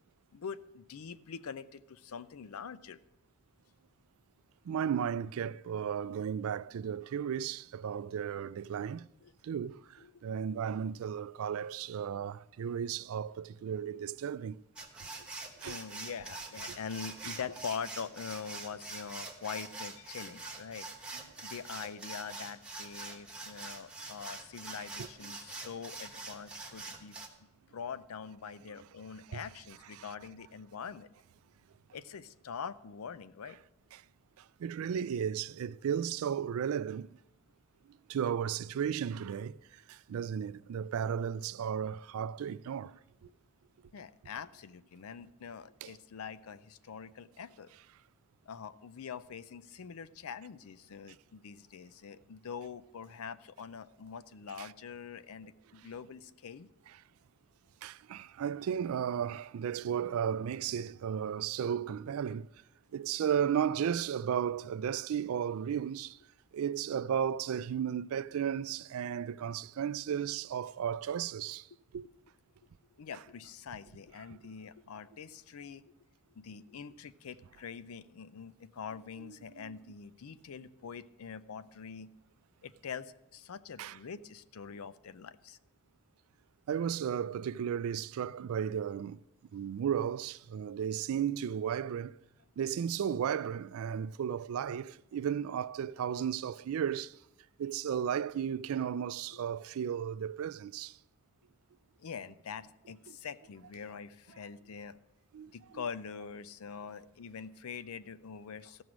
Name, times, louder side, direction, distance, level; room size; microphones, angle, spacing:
voice 1, 0.3-3.0 9.2-9.3 10.0-10.2 13.9-14.0 15.2-15.3 15.6-20.9 21.4-27.2 27.7-31.1 31.9-33.6 43.9-47.7 48.5-56.7 73.0-75.8 76.3-82.1 82.6-85.6 102.0-105.0 105.5-108.8, left 6 dB, 80° left, 0.5 m, -44 dB
voice 2, 4.7-9.1 9.4-9.8 10.2-14.6 15.6-15.8 17.2-17.3 25.0-25.1 29.3-29.4 34.4-37.1 38.1-43.3 45.8-45.9 54.6-54.7 57.8-62.5 62.9-66.2 66.5-71.7 71.9-72.0 79.3-79.8 83.8-84.0 86.7-89.2 89.5-92.2 92.6-97.2 97.6-101.0 105.3-105.8, right 8 dB, 75° right, 0.3 m, -34 dB
sound 1, 14.8-27.3, right 3 dB, 5° right, 1.1 m, -45 dB
14.5 x 6.2 x 6.1 m
head